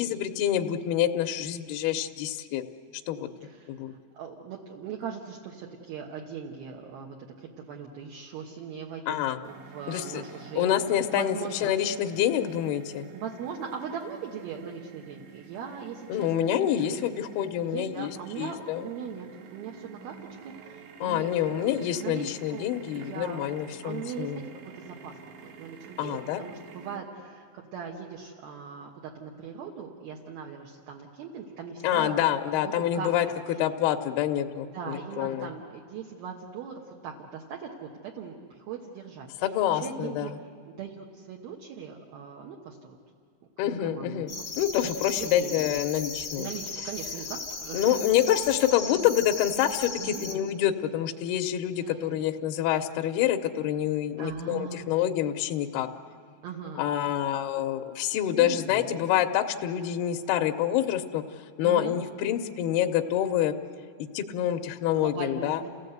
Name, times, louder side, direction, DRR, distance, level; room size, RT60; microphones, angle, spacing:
voice 1, 0.0-2.6 3.1-3.3 3.7-3.9 9.1-9.4 9.9-10.2 10.6-13.1 16.1-18.9 21.0-24.4 26.0-26.4 31.8-33.3 33.6-35.5 39.4-40.4 43.6-44.3 44.6-46.5 47.7-55.9 56.8-61.2 61.6-63.5 64.1-65.6, left 11 dB, 75° left, 4 dB, 2.4 m, -27 dB
voice 2, 3.4-9.2 9.4-10.7 11.1-11.7 13.1-17.2 17.6-18.6 18.8-20.2 20.4-22.7 22.9-23.4 23.8-24.5 24.8-33.1 34.7-39.3 39.7-40.3 40.6-43.0 43.6-44.3 45.2-45.8 46.4-48.2 50.0-50.3 51.8-52.2 54.2-54.9 56.4-56.9 57.6-57.7 58.4-58.9 61.6-62.0 65.0-65.7, right 7 dB, 65° right, -1 dB, 2.8 m, -40 dB
sound 1, 9.4-27.0, right 6 dB, 90° right, 4.2 m, -49 dB
sound 2, 44.3-50.3, left 4 dB, 40° left, 1.3 m, -37 dB
29.0 x 17.0 x 8.0 m, 2.2 s
omnidirectional pair, 5.4 m